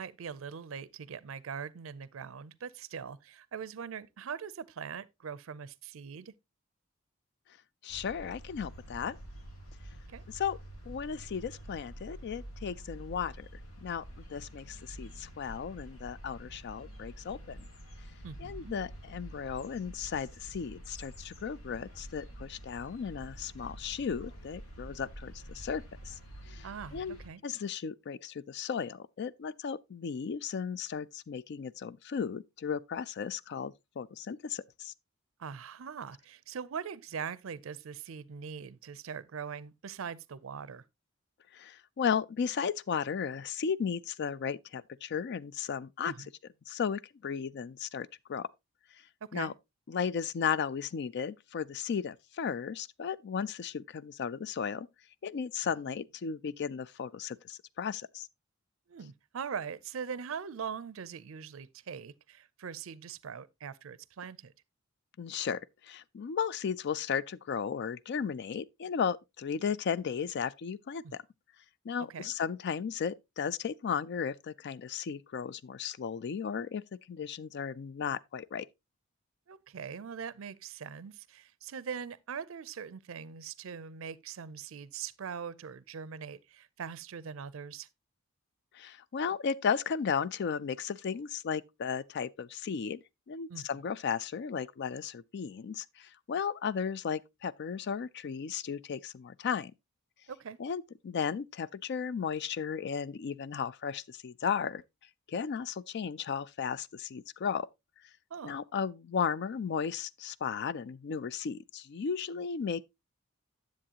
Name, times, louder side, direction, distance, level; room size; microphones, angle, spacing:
voice 1, 0.0-6.3 10.1-10.2 18.2-18.7 26.6-27.0 27.2-27.4 35.4-40.8 46.0-46.3 49.3-49.5 58.9-64.5 71.0-71.1 72.1-72.3 79.5-87.9 93.5-93.6 100.3-100.6 108.3-108.6, right 6 dB, 70° right, 0.5 m, -42 dB
voice 2, 7.8-9.2 10.3-10.6 10.9-13.5 13.8-14.0 14.3-17.7 18.4-26.1 26.5-26.7 26.9-27.2 27.4-34.9 41.5-46.1 46.7-48.5 49.3-49.5 49.9-54.9 55.2-58.3 65.2-71.2 71.8-76.8 77.1-78.7 88.7-93.0 93.3-99.7 100.6-104.8 105.3-107.7 108.4-112.9, left 6 dB, 55° left, 0.4 m, -35 dB
sound 1, 7.9-27.3, right 1 dB, 90° left, 2.1 m, -48 dB
10.0 x 7.4 x 2.8 m
head